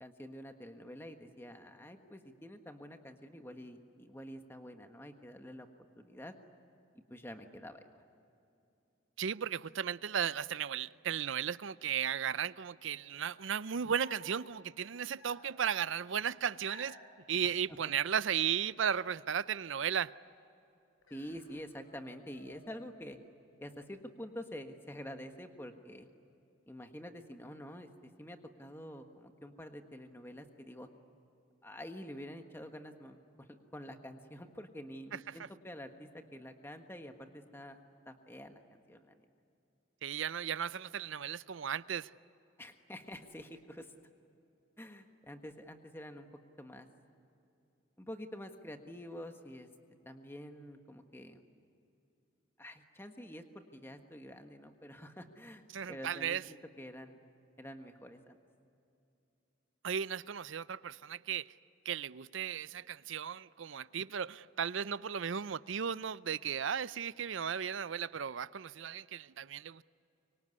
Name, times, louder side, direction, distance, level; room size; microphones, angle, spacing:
voice 1, 0.0-6.3 7.1-7.8 17.4-17.5 21.1-23.2 23.6-26.1 26.7-30.9 31.6-39.3 42.6-43.9 44.8-46.3 46.6-46.9 48.0-49.7 50.0-51.4 52.6-57.2 57.6-58.4, equal, 10° left, 1.4 m, -48 dB
voice 2, 9.2-17.0 17.3-20.1 35.3-35.4 40.0-42.1 55.7-56.4 59.8-61.5 61.9-69.8, right 8 dB, 70° right, 0.5 m, -35 dB
sound 1, 13.9-14.4 15.2-15.8 16.7-17.0 17.7-18.5 18.8-19.3 19.8-20.3 21.0-21.9 22.2-23.0, left 1 dB, 85° left, 7.4 m, -57 dB
24.5 x 24.0 x 9.7 m
head